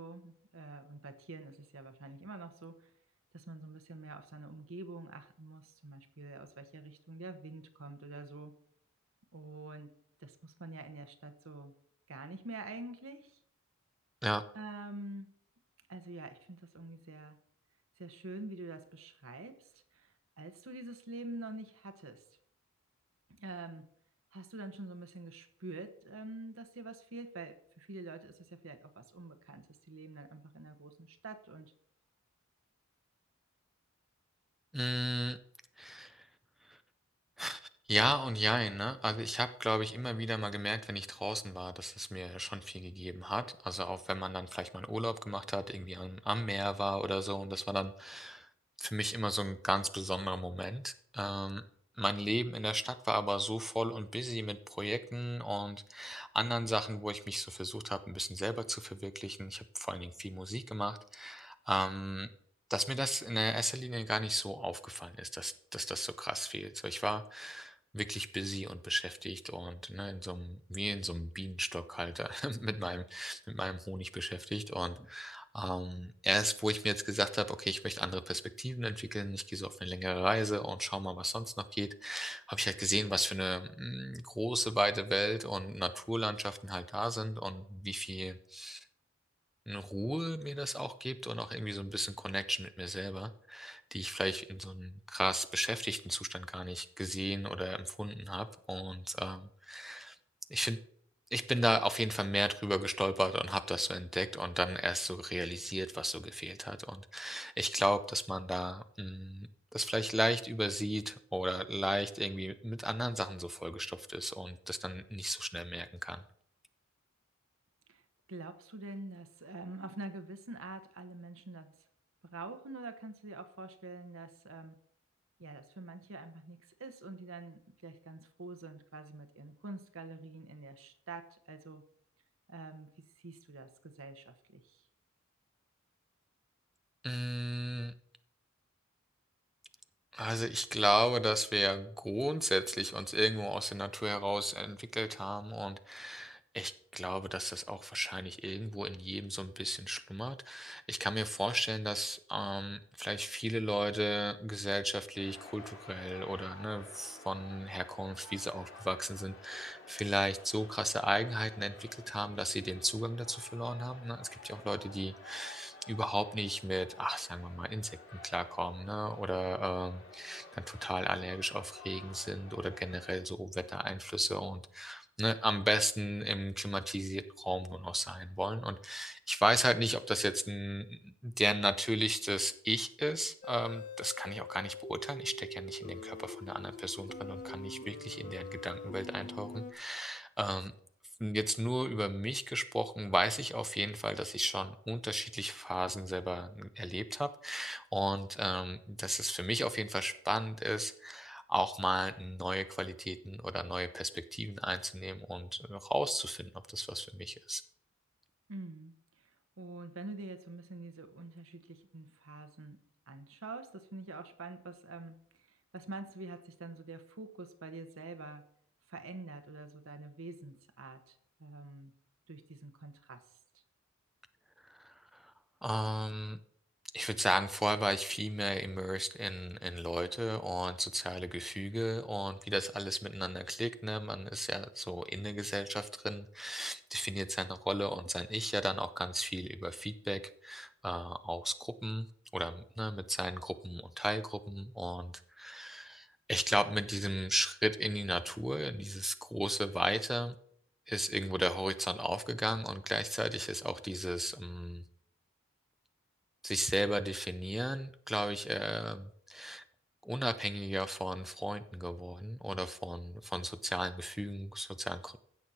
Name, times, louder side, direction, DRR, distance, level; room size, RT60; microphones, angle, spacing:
voice 1, 0.0-2.9 3.3-8.5 9.3-9.9 10.2-11.7 12.1-13.4 14.5-15.3 15.9-17.4 18.0-22.2 23.4-23.9 24.3-31.7 117.9-118.0 118.3-121.8 122.3-124.8 125.4-131.8 132.5-132.9 133.2-134.8 208.5-209.3 209.6-212.8 213.1-215.2 215.5-218.4 218.9-221.9 222.3-223.2, right 2 dB, 90° right, 9 dB, 1.1 m, -46 dB
voice 2, 34.7-35.4 35.8-36.3 36.7-36.8 37.4-37.6 37.9-48.5 48.8-51.6 52.0-62.3 62.7-88.8 89.7-100.2 100.5-100.8 101.3-116.2 137.0-137.9 140.1-168.0 168.2-190.7 191.2-207.6 224.7-225.3 225.6-226.4 226.9-242.1 242.3-250.3 250.9-254.8 256.4-259.6 260.0-265.2, equal, ahead, 9 dB, 0.5 m, -35 dB
sound 1, 155.2-173.2, left 2 dB, 65° left, 3.7 m, -52 dB
sound 2, 183.4-189.7, left 3 dB, 40° left, 1.0 m, -44 dB
15.5 x 6.3 x 4.3 m, 0.66 s
head